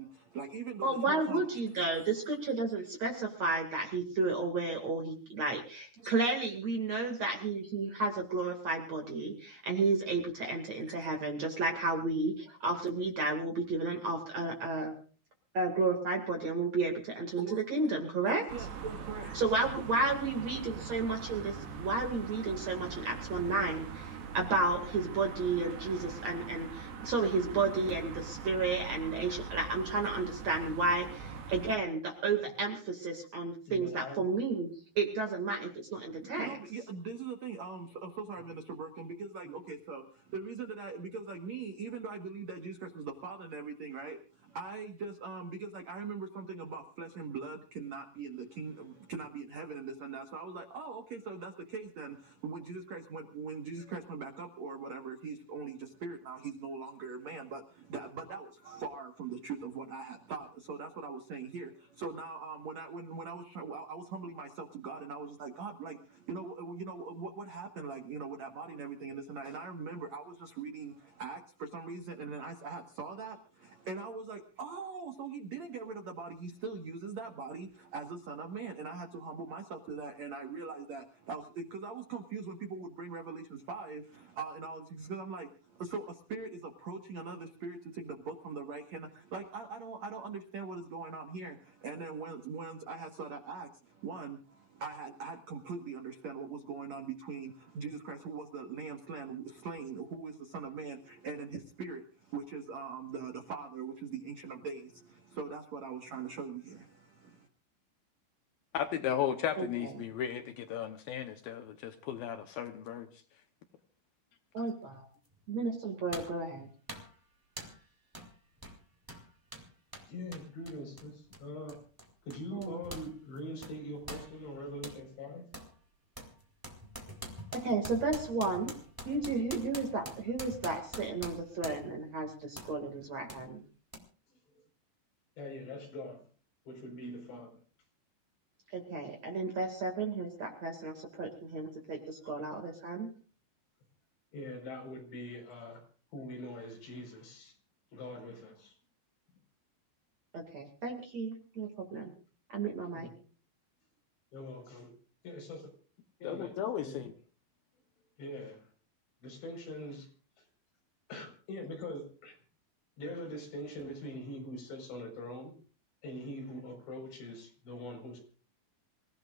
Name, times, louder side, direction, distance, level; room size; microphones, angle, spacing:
voice 1, 0.0-2.2 6.0-6.1 10.9-11.0 17.3-17.9 18.2-19.4 36.2-107.5, right 4 dB, 80° right, 1.6 m, -42 dB
voice 2, 0.8-14.9 15.5-18.4 19.3-34.7 35.0-36.5 109.6-110.1 114.5-115.1 115.5-116.7 122.5-122.8 127.5-128.7 129.1-133.6 138.7-143.1 150.3-152.1 152.5-153.1, right 3 dB, 45° right, 2.6 m, -32 dB
sound 1, 18.5-31.8, right 6 dB, 60° right, 3.3 m, -42 dB
voice 3, 33.7-34.2 39.5-39.6 120.1-121.8 122.3-125.5 135.4-136.2 136.7-137.5 144.3-145.8 146.1-147.5 147.9-148.7 152.9-153.2 154.3-154.9 155.2-155.7 156.2-157.0 158.2-158.6 159.2-160.1 161.1-162.4 163.0-165.5 166.0-168.2, left 1 dB, 65° left, 7.0 m, -43 dB
voice 4, 108.7-113.1 156.2-157.1, left 9 dB, 90° left, 2.0 m, -35 dB
sound 2, 115.2-115.4 116.1-116.4 116.9-117.2 117.6-117.8 118.1-118.3 118.6-123.1 123.4-125.0 125.5-125.7 126.1-132.0 132.5-132.7 133.3-133.4 133.9-134.0, equal, 5° right, 1.9 m, -46 dB
27.0 x 16.5 x 2.5 m
omnidirectional pair, 5.6 m